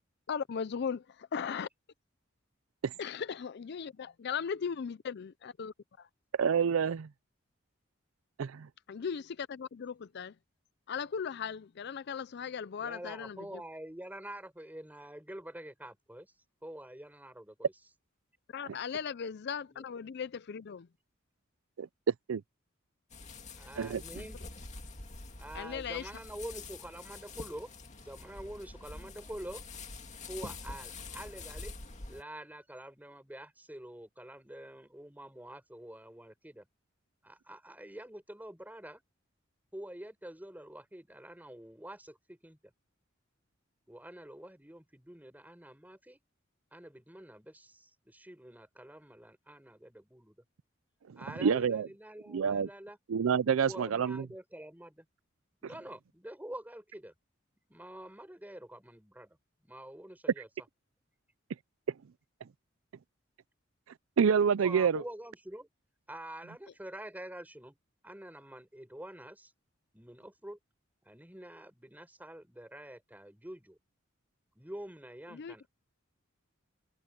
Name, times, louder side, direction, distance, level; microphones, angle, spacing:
voice 1, 0.3-1.0 1.3-1.7 3.0-6.1 8.9-10.4 10.9-13.6 18.5-20.9 24.2-24.3 25.5-26.1 75.3-75.5, left 6 dB, 55° left, 0.4 m, -37 dB
voice 2, 6.4-7.1 8.4-8.7 18.7-18.8 21.8-22.4 23.8-24.0 51.1-51.9 52.3-52.7 53.1-54.3 64.2-65.0, right 6 dB, 90° right, 0.4 m, -28 dB
voice 3, 12.8-16.3 16.6-17.7 19.7-19.8 23.6-24.4 25.4-27.7 28.0-29.6 30.3-31.7 32.1-36.7 37.2-39.0 39.7-42.7 43.9-46.2 46.7-50.4 51.2-53.0 53.4-55.1 55.6-57.1 57.7-59.4 59.6-60.5 64.6-65.7 66.1-67.8 68.0-69.5 69.9-70.6 71.0-73.8 74.5-75.7, right 1 dB, 10° right, 4.9 m, -46 dB
sound 1, 23.1-32.2, left 3 dB, 35° left, 2.2 m, -46 dB
head